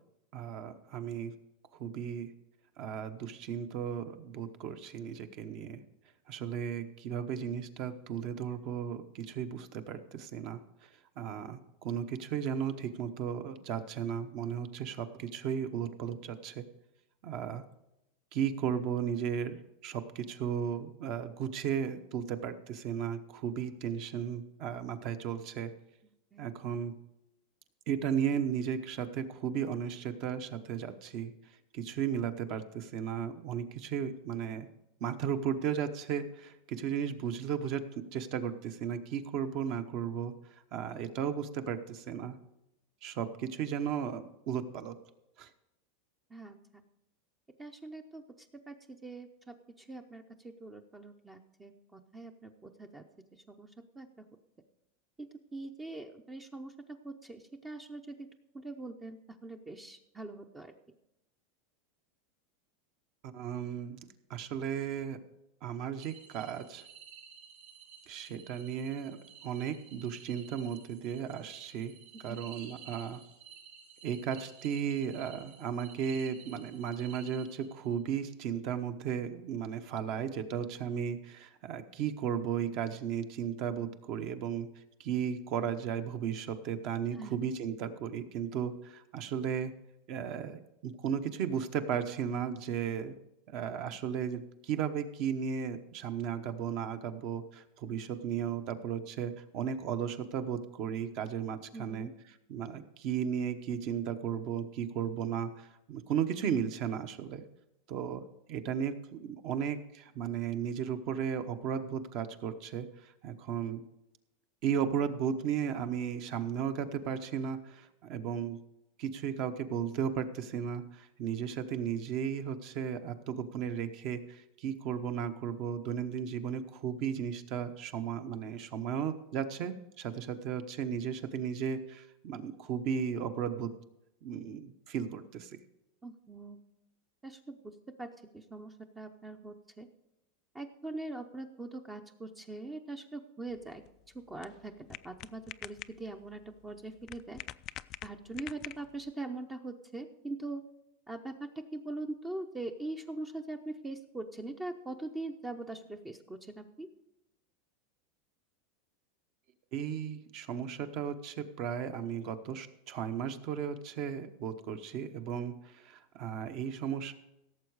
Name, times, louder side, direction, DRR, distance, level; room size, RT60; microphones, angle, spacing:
voice 1, 0.3-1.3 1.7-2.3 2.8-5.8 6.3-10.9 11.2-16.6 17.2-17.6 18.3-25.7 26.4-26.9 27.9-31.3 31.7-34.7 35.0-37.8 38.1-40.3 40.7-42.4 43.0-44.9 45.4-45.5 63.2-64.0 64.3-65.2 65.6-66.8 68.1-71.9 72.2-73.2 74.0-84.7 85.0-89.7 90.1-93.1 93.5-102.1 102.5-107.4 107.9-113.8 114.6-118.6 119.0-133.7 134.2-135.5 159.7-167.1, right 8 dB, 45° right, 9 dB, 0.9 m, -35 dB
voice 2, 46.3-46.8 47.6-53.0 53.5-53.7 54.0-54.2 55.2-58.3 58.5-60.7 72.3-72.4 87.1-87.4 101.7-102.1 136.0-136.6 137.2-138.1 138.3-139.9 140.5-143.8 144.3-147.4 148.0-150.6 151.1-156.9, right 2 dB, 10° right, 6 dB, 0.6 m, -42 dB
sound 1, 66.0-77.9, right 7 dB, 65° right, 4.6 m, -53 dB
Push tip of a bottle being used, 143.5-149.1, left 14 dB, 35° left, 0.3 m, -47 dB
16.5 x 7.3 x 4.8 m, 0.88 s
supercardioid pair, 160°, 0 cm